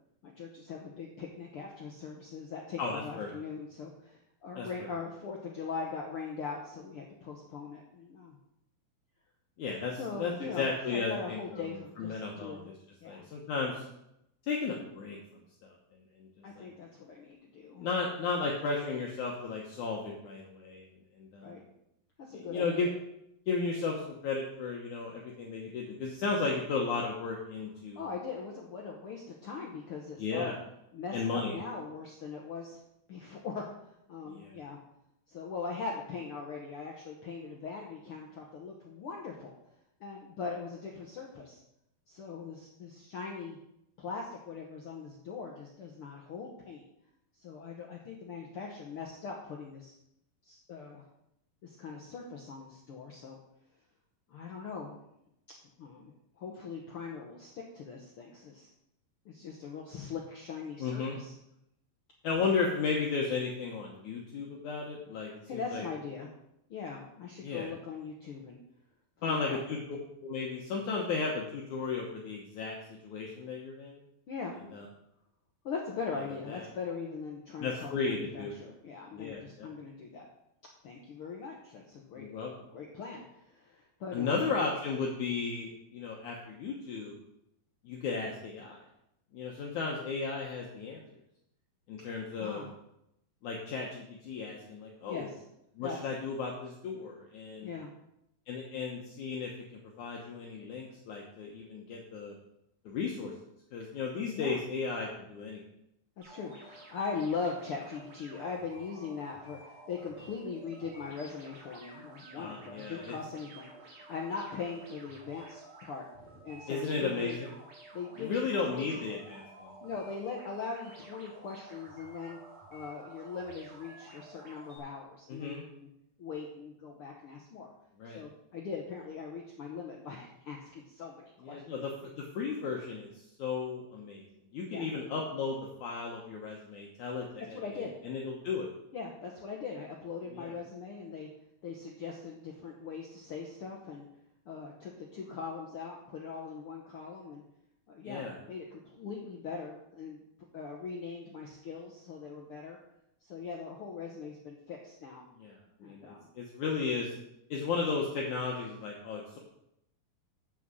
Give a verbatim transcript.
My churches have a big picnic after the services, that takes Oh, all that's perfect. afternoon, so our That's rain perfect. our fourth of July got rained out, so we had to postpone it, and, um Yeah, that's so, that's you know, so I exactly, I got a think, whole day um, for for just mental health, doing it's just, like, yeah. sometimes taking a break from stuff and and I just, like think that's what I need to do. not not, like, pressuring yourself to, like, solve it right away and and, Right. um, That's a y good you know, give idea. giving yourself some credit for, you know, everything that you did do, 'cause it sounds like you put a lot of work Oh, into I did, it was a what a waste of time because it's all Yeah, and messed up money. now worse than it was before, um, Yeah. yeah. So well, I had the paint already, I actually painted a vanity countertop that looked wonderful, and but it was a different surface. So this this shiny plastic, whatever is on this door just does not hold paint. So I don't I think the manufacturer messed up putting this s uh, this kinda surface on this door, so I don't know. Um, hopefully primer will stick to this thing 'cause it's it's just a real slick, shiny Mhm. surface. I wonder if maybe there's anything on YouTube about it, like, it Hey, seems that's an like idea. Yeah, I should go Yeah. look on YouTube and Find, find like, a out. tutorial maybe, sometimes they have a tutorial for the exact situation that you're in, Yeah. and, uh Well, that's a better you know, idea, that's that better even than trying to that's call the free to do. manufacturer. Yeah, I'm gonna Yeah, just I'm gonna definitely. do that. Thank you very much, that's a You're great welcome. great plan. But, Another um option would be, you know, after YouTube, you could ask AI. You know, sometimes AI has the answers in terms of, Ah. like, ChatGPT asking, like, "Oh, Yes, what should I that's do about this door?" And Yeah. and and seeing if it can provide you any links, like, to even get the the resources, 'cause, you know, these Yeah. days, AI can do anything. That's true. I love ChatGPT, I've been using that for they completely redid my resume for me, it was Ah, wonderful, it yeah, didn't it's cost anything. I'm not paying for the advanced part, and so Isn't it's it really amazing? they You give you really don't need the advanced one. No, they let allow you twenty questions, and then, uh, your limit is reached for a certain number of hours, and then Mhm. you can wait and go back and ask more. Right. So, I did, apparently I reached my limit by asking so many Yeah, no, the questions. f the free version is so amazing. You can Yeah. even upload the file of your resume, tell it to That's what I edit it, did. and it'll do it. Yeah, that's what I did, I uploaded my Yeah. resume, and they they suggested different ways to say stuff and, uh, took the two columns out, put it all in one column, and, uh, yeah, Yeah. made it completely better and p uh, renamed my skills so they were better. So, yeah, the whole resume's been fixed now, Yeah, I mean, and, it's um it's really is it's one of those technologies, it's like, oh, it's so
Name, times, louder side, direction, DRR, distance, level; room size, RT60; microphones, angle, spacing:
voice 1, 0.2-8.4 9.9-12.7 13.0-13.2 16.4-17.9 21.4-21.6 22.2-22.9 27.9-30.6 30.9-32.8 33.1-33.7 34.1-34.8 35.3-39.5 40.0-41.6 42.1-43.6 44.0-46.8 47.3-50.0 50.4-51.0 51.6-53.4 54.3-54.9 55.8-58.7 59.2-61.3 62.4-62.5 65.5-66.3 66.7-68.6 69.2-69.6 74.3-74.6 75.6-80.3 80.8-82.3 82.7-84.4 92.4-92.7 95.1-95.4 95.8-96.0 97.6-97.9 104.3-104.6 106.2-116.0 116.4-117.4 117.9-119.1 119.8-122.4 122.7-125.9 126.2-127.7 128.1-131.6 134.7-134.9 137.4-137.9 138.9-141.3 141.6-144.1 144.5-147.4 147.9-150.2 150.5-152.8 153.2-155.2 155.8-156.2, left 5 dB, 85° left, 0 dB, 1.2 m, -41 dB
voice 2, 2.8-3.3 4.6-4.7 9.6-11.7 12.0-12.6 13.1-13.8 14.4-15.7 16.2-16.7 17.8-20.8 21.2-21.6 22.3-22.9 23.5-28.1 30.2-30.5 31.1-31.6 34.3-34.6 60.8-61.2 62.2-65.8 67.4-67.7 69.2-72.8 73.0-74.0 74.7-74.9 76.5-76.6 77.6-78.5 79.1-79.7 82.1-82.5 84.1-87.2 87.8-88.8 89.3-91.0 91.9-92.7 93.4-95.3 95.8-97.7 98.5-99.5 100.0-102.4 102.9-103.3 103.7-105.6 112.4-113.1 116.7-117.5 118.2-119.8 125.3-125.6 128.0-128.2 131.4-134.3 134.5-138.7 140.3-140.6 148.1-148.4 155.4-157.2 157.5-159.4, left 4 dB, 65° left, -1 dB, 2.2 m, -34 dB
sound 1, 106.2-124.8, right 2 dB, 65° right, 3.7 m, -52 dB
7.7 x 6.3 x 7.6 m, 0.81 s
omnidirectional pair, 4.1 m